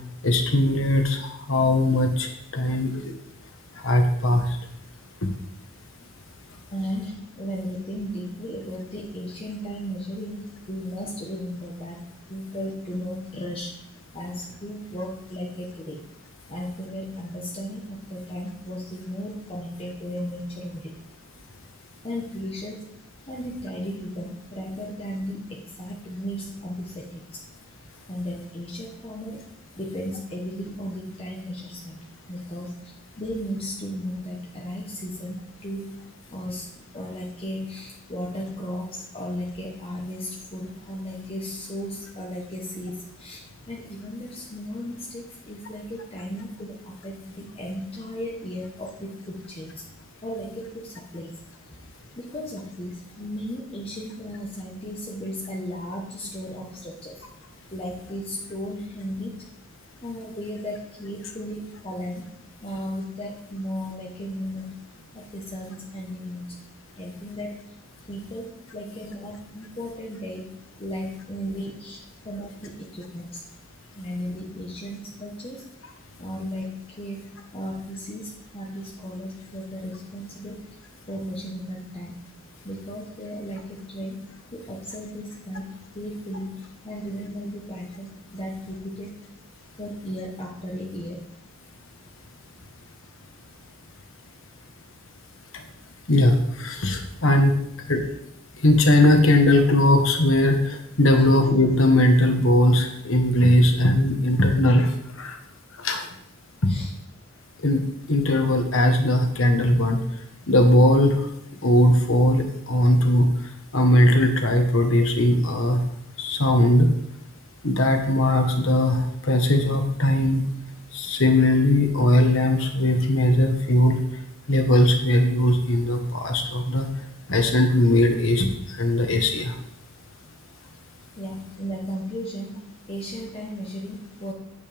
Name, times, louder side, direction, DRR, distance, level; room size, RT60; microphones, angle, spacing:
voice 1, 0.2-3.1 3.8-4.6 5.2-5.3 95.5-95.6 96.1-97.5 97.9-98.1 98.6-105.4 105.7-106.1 106.6-106.7 107.6-110.1 110.5-111.3 111.6-113.3 113.7-115.8 116.2-116.9 117.6-120.4 120.9-124.0 124.5-126.9 127.3-129.6, left 1 dB, 65° left, 4 dB, 1.4 m, -19 dB
voice 2, 6.7-13.7 14.1-16.0 16.5-21.0 22.0-22.8 23.3-27.4 28.1-29.4 29.7-35.9 36.3-43.4 43.7-49.9 50.2-51.4 51.6-51.8 52.2-57.2 57.7-59.3 60.0-62.3 62.6-64.8 65.1-66.6 67.0-67.6 68.1-70.5 70.8-72.0 72.2-73.4 74.0-75.6 76.2-80.6 81.1-82.2 82.6-89.2 89.8-91.2 101.1-101.3 106.7-106.9 131.2-132.6 132.9-134.3, equal, 25° left, -1 dB, 1.2 m, -35 dB
10.0 x 8.4 x 3.5 m, 0.76 s
head